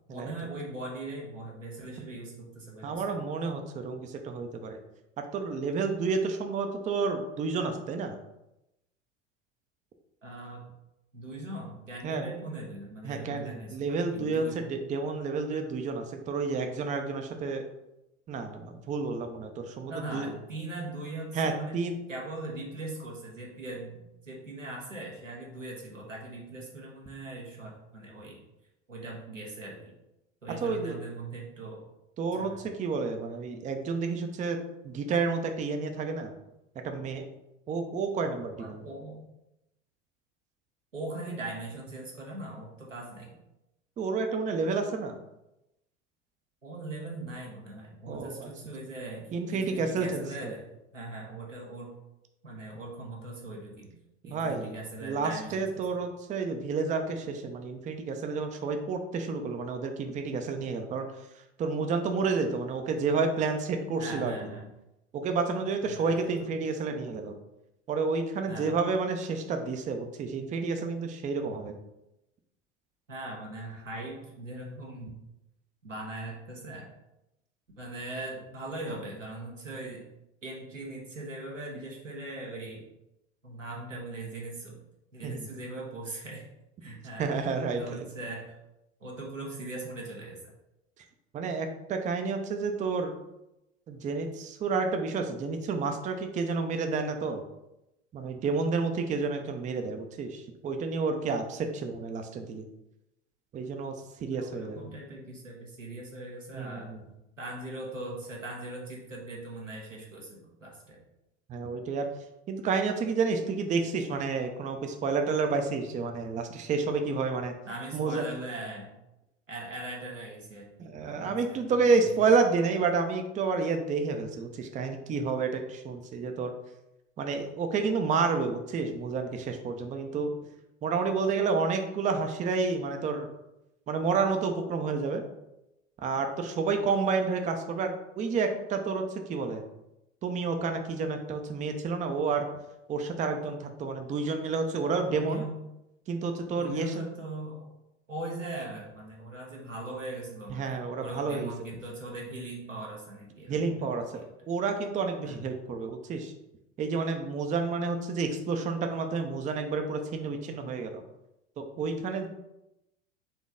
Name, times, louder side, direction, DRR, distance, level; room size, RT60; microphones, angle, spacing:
voice 1, 0.1-3.2 10.2-10.7 11.1-14.6 19.9-21.7 22.1-28.4 28.9-29.9 30.4-31.8 32.3-32.6 38.6-39.2 40.9-43.3 46.6-50.6 50.9-51.9 52.4-53.9 54.2-56.0 64.0-64.6 65.8-66.3 68.5-68.7 73.1-75.2 75.8-76.9 77.8-80.0 80.4-82.9 83.4-84.8 85.1-86.5 86.8-87.3 87.8-88.5 89.0-90.4 104.3-106.9 107.4-111.0 117.6-119.0 119.5-122.2 145.0-145.5 146.6-147.6 148.1-154.2 155.2-155.3 157.6-157.8, right 2 dB, 90° right, -2 dB, 1.2 m, -40 dB
voice 2, 2.8-4.8 5.3-8.2 12.0-12.3 13.0-17.6 18.3-20.3 21.3-21.9 30.6-30.9 32.2-34.6 34.8-36.3 36.8-37.2 37.7-38.8 44.0-45.2 48.1-48.5 49.3-50.5 54.3-54.7 55.0-61.1 61.6-64.3 65.1-67.3 67.9-71.8 85.2-85.5 87.2-88.0 91.3-93.2 93.9-97.4 98.1-102.7 103.5-103.9 104.2-104.8 106.5-107.0 111.5-112.1 112.5-117.5 117.9-118.2 120.8-126.5 127.2-130.3 130.8-133.3 133.9-135.2 136.0-139.6 140.2-142.5 142.9-145.4 146.1-146.9 150.5-151.5 153.5-154.1 154.5-156.3 156.8-161.0 161.6-162.3, right 4 dB, 20° right, 5 dB, 0.5 m, -30 dB
4.2 x 3.0 x 3.6 m, 0.90 s
figure-of-eight pair, 75°, 37 cm